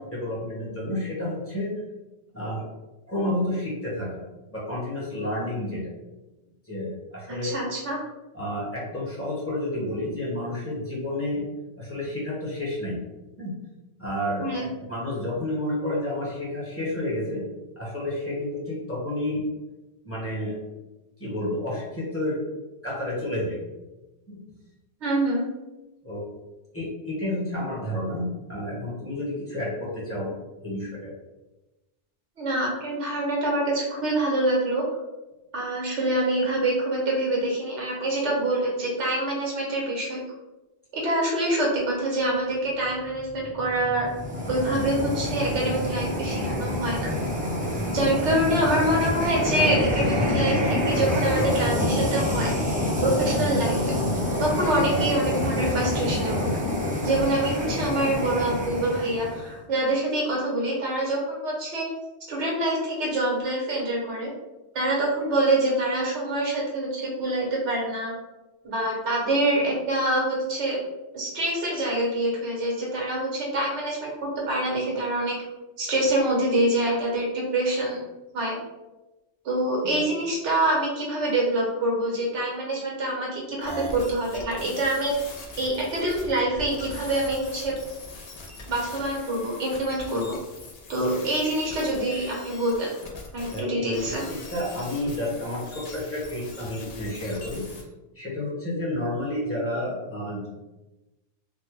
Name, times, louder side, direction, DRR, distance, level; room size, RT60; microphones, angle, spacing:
voice 1, 0.1-1.7 2.3-2.6 3.1-4.1 4.5-5.9 6.7-7.5 8.3-11.4 11.8-13.0 13.4-13.5 14.0-14.4 14.9-17.4 17.8-19.4 20.0-20.6 21.2-22.4 22.8-23.6 24.3-24.4 26.0-26.2 26.7-30.3 30.6-31.1 79.9-80.0 93.5-93.8 94.5-97.6 98.1-100.5, left 1 dB, 15° left, -7 dB, 1.0 m, -30 dB
voice 2, 7.3-8.0 14.4-14.7 25.0-25.4 32.4-34.8 35.5-40.2 40.9-44.1 44.5-47.1 47.9-52.5 53.0-53.9 54.4-56.5 57.0-61.9 62.3-64.3 64.7-68.1 68.6-70.8 71.1-75.4 75.8-78.0 78.3-78.6 79.4-85.1 85.6-87.7 88.7-90.4 90.9-92.9 93.3-94.2, right 1 dB, 85° right, -3 dB, 1.3 m, -25 dB
sound 1, 42.5-55.4 55.9-56.1, equal, 80° left, 1.2 m, -36 dB
sound 2, 44.1-59.5, left 1 dB, 10° right, 0.5 m, -27 dB
sound 3, 83.6-93.6 93.9-97.8, left 2 dB, 50° left, 0.5 m, -42 dB
3.5 x 2.1 x 3.0 m, 1.0 s
omnidirectional pair, 1.2 m